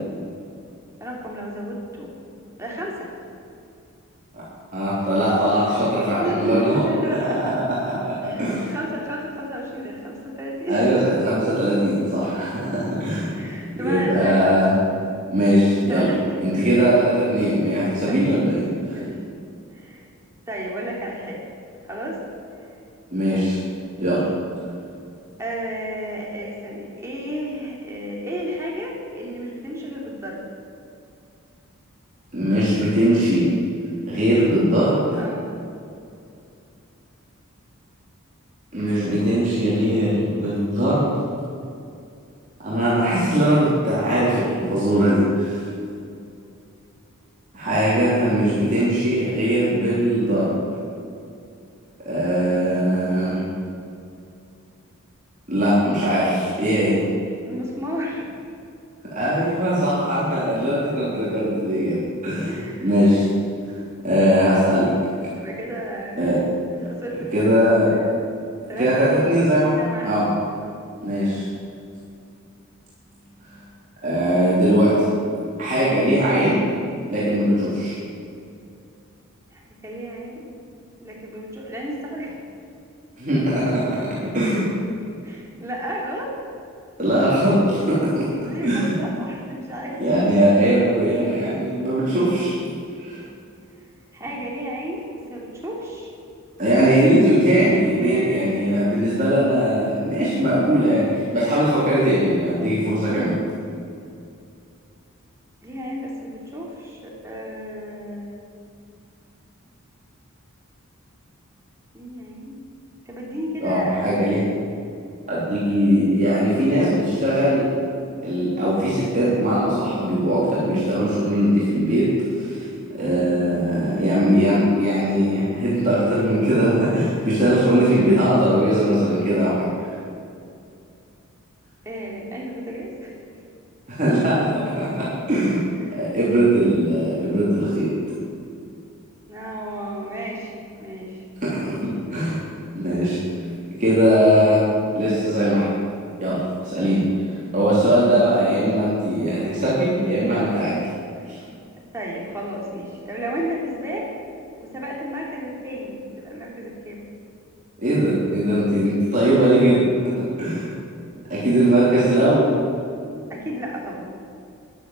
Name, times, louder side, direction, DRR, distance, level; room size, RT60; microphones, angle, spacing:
voice 1, 1.0-2.1 2.6-3.1 6.2-7.5 8.2-10.8 12.1-12.2 13.3-14.4 14.9-15.3 15.9-16.6 18.1-18.2 18.9-19.2 19.7-20.1 20.5-21.4 21.8-22.2 22.6-22.7 25.4-30.4 35.1-35.6 57.4-58.3 62.5-62.9 64.5-64.6 65.3-66.3 66.8-67.5 67.9-68.3 68.7-69.3 69.7-70.1 70.6-70.8 79.5-80.5 81.0-82.4 85.2-86.3 88.4-90.0 94.1-96.1 99.9-100.1 105.6-108.4 111.9-112.6 113.0-114.3 131.8-133.2 135.8-136.1 139.3-141.3 146.8-147.0 151.2-151.3 151.9-154.1 154.6-157.1 163.3-164.1, equal, 15° right, -3 dB, 2.9 m, -32 dB
voice 2, 4.7-6.9 7.2-7.5 7.8-8.7 10.7-13.3 13.8-14.7 15.3-16.1 16.4-19.0 23.1-23.6 24.0-24.2 32.3-33.5 34.1-35.1 38.7-41.1 42.6-45.7 47.5-50.5 52.1-53.5 55.5-57.0 59.1-62.5 62.8-63.3 64.0-64.9 66.2-66.4 67.3-68.0 68.8-69.8 70.0-70.3 71.0-71.4 74.0-75.1 75.6-76.6 77.1-78.0 83.2-83.8 84.2-84.7 87.0-88.3 88.6-88.9 90.0-92.5 92.9-93.2 96.6-103.4 113.6-114.5 115.3-117.7 118.2-122.1 122.3-122.7 122.9-129.9 133.9-135.6 136.0-137.9 141.4-141.8 142.1-142.4 142.7-143.2 143.8-145.7 146.2-147.0 147.5-150.8 151.3-151.4 157.8-160.1 160.4-160.7 161.3-162.5, equal, 35° right, -9 dB, 3.3 m, -20 dB
13.0 x 11.0 x 7.6 m, 2.5 s
head